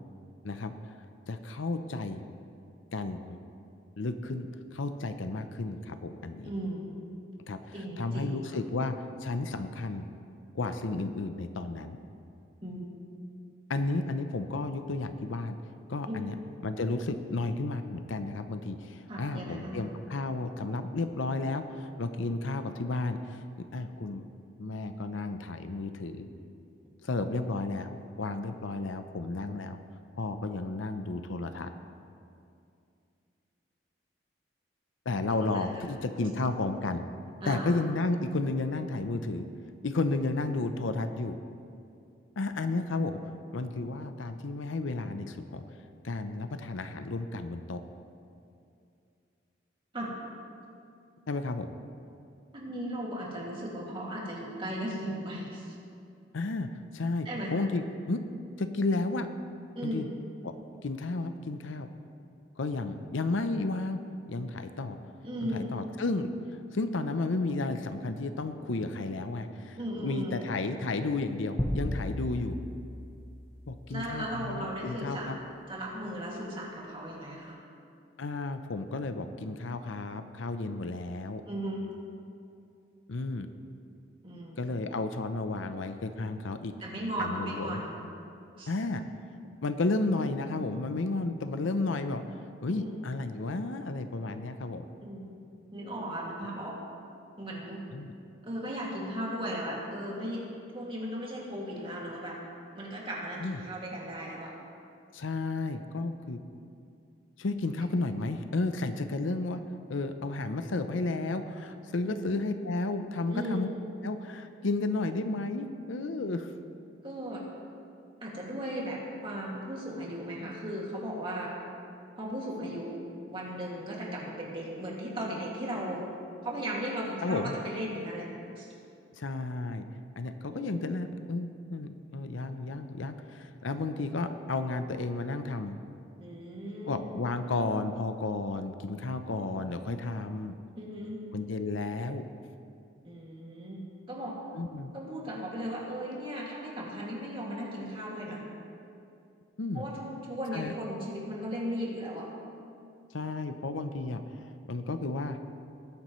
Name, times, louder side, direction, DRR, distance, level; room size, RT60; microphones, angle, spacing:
voice 1, 1.3-2.2 2.9-3.4 4.0-6.5 7.5-10.1 10.5-12.0 13.7-15.6 15.9-16.3 16.6-23.4 23.7-24.3 24.6-26.3 27.0-29.8 30.2-31.7 35.1-37.0 37.5-39.5 39.8-41.4 42.4-43.2 43.5-45.7 46.0-47.8 51.3-51.7 56.3-58.2 58.6-59.3 59.8-60.1 60.4-60.5 60.8-61.9 62.6-64.0 64.3-65.0 65.4-72.6 73.7-75.4 78.2-81.4 83.1-83.5 84.6-86.7 87.2-87.8 88.7-89.0 89.6-92.2 92.6-94.9 97.9-98.1 103.4-103.6 105.1-106.4 107.4-109.6 109.9-113.7 114.0-116.5 127.2-127.6 129.2-129.9 130.2-135.8 136.9-140.6 141.3-142.3 144.5-144.9 149.6-149.9 150.5-150.7 153.1-154.2 154.7-155.4, left 3 dB, 85° left, 9 dB, 0.6 m, -32 dB
voice 2, 6.4-6.9 7.7-8.4 12.6-12.9 16.1-16.3 19.1-19.8 35.5-35.8 37.4-37.7 49.9-50.1 52.5-55.8 57.2-57.5 59.7-60.1 65.2-65.7 69.8-70.4 73.9-75.3 75.7-77.6 81.5-81.9 84.2-84.6 86.8-87.9 88.6-88.7 92.8-92.9 95.0-95.3 95.7-96.8 97.4-97.8 98.4-100.4 100.7-102.4 102.7-104.5 112.0-112.2 113.3-113.7 117.0-117.4 118.2-121.5 122.2-123.0 123.3-126.0 126.4-128.3 128.6-128.7 130.5-130.7 136.2-137.0 140.8-141.2 143.0-144.4 144.9-148.4 149.7-152.3, equal, 25° right, -4 dB, 2.2 m, -36 dB
sound 1, 71.6-74.2, left 1 dB, 10° left, 0.8 m, -35 dB
19.5 x 9.6 x 3.1 m, 2.5 s
head